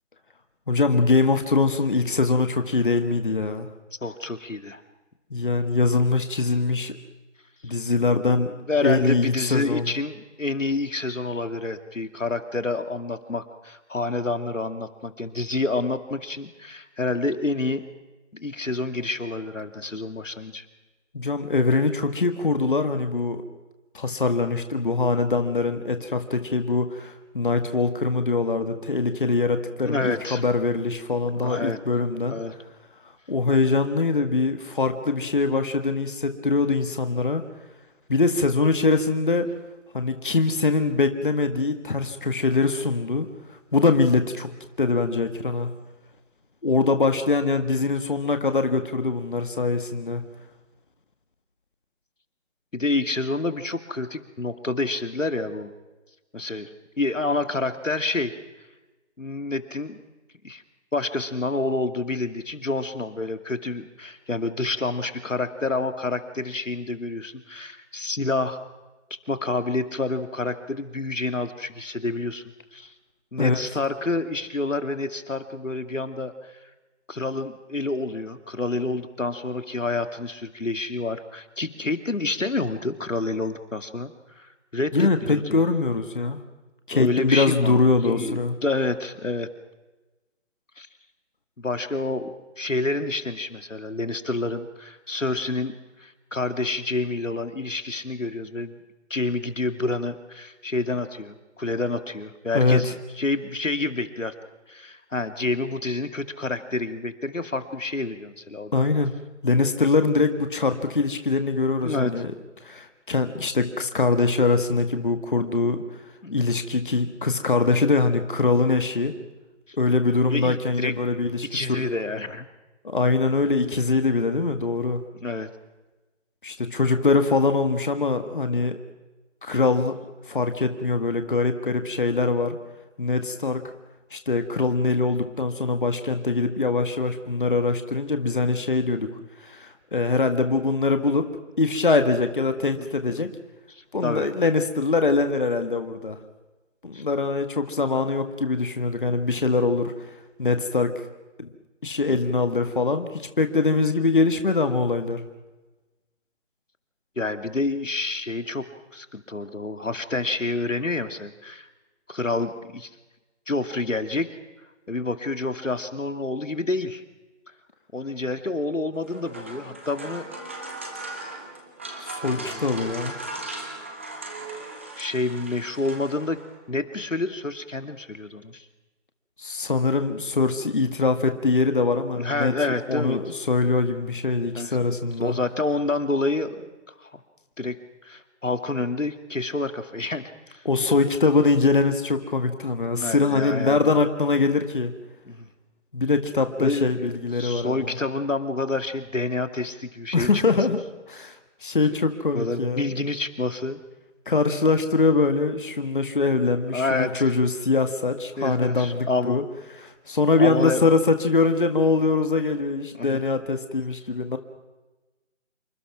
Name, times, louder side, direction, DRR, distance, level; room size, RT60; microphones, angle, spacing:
voice 1, 0.7-3.7 5.3-6.9 7.6-8.5 8.8-9.9 21.1-23.4 23.9-32.4 33.3-37.4 38.1-39.5 39.9-43.3 43.7-44.5 44.8-45.7 46.6-50.3 73.4-73.6 84.9-86.4 86.9-88.5 102.5-102.9 108.7-109.2 109.4-112.3 112.6-115.8 116.3-119.1 119.7-122.0 122.8-125.0 126.4-128.8 129.4-130.0 130.3-132.6 133.0-133.7 134.1-141.3 141.6-143.3 143.9-146.2 146.8-149.9 150.4-150.9 151.4-151.5 151.8-155.2 172.0-173.1 179.4-182.5 182.9-185.3 190.6-194.9 195.9-198.0 200.1-200.8 201.1-201.4 201.6-202.9 204.3-209.4 209.8-214.4, left 3 dB, 45° left, 8 dB, 1.6 m, -23 dB
voice 2, 4.0-4.8 8.5-17.8 18.3-20.7 29.8-30.4 31.4-31.8 32.3-32.5 52.7-55.7 56.3-56.7 57.0-58.4 59.2-60.0 60.4-60.6 60.9-68.6 69.3-72.4 72.7-72.9 73.3-76.6 77.1-85.6 86.9-89.5 90.8-90.9 91.6-98.8 99.1-104.3 104.7-108.7 111.8-112.1 116.2-116.4 119.7-119.8 120.3-121.0 121.5-122.5 125.2-125.5 143.2-143.3 143.7-144.3 146.9-147.0 157.2-158.6 158.9-161.7 162.1-162.9 163.5-164.3 164.9-167.0 167.9-170.3 172.2-172.7 175.0-176.4 176.7-178.7 182.2-183.2 184.5-186.7 187.0-187.2 187.6-187.8 188.0-190.6 192.9-193.9 195.3-195.5 196.6-200.3 202.3-203.8 206.7-207.2 208.4-209.4 210.4-210.9 212.9-213.2, left 3 dB, 90° left, 9 dB, 2.5 m, -28 dB
sound 1, 168.9-176.6, right 2 dB, 10° right, 1.3 m, -38 dB
27.5 x 24.0 x 6.0 m, 1.1 s
figure-of-eight pair, 170°, 37 cm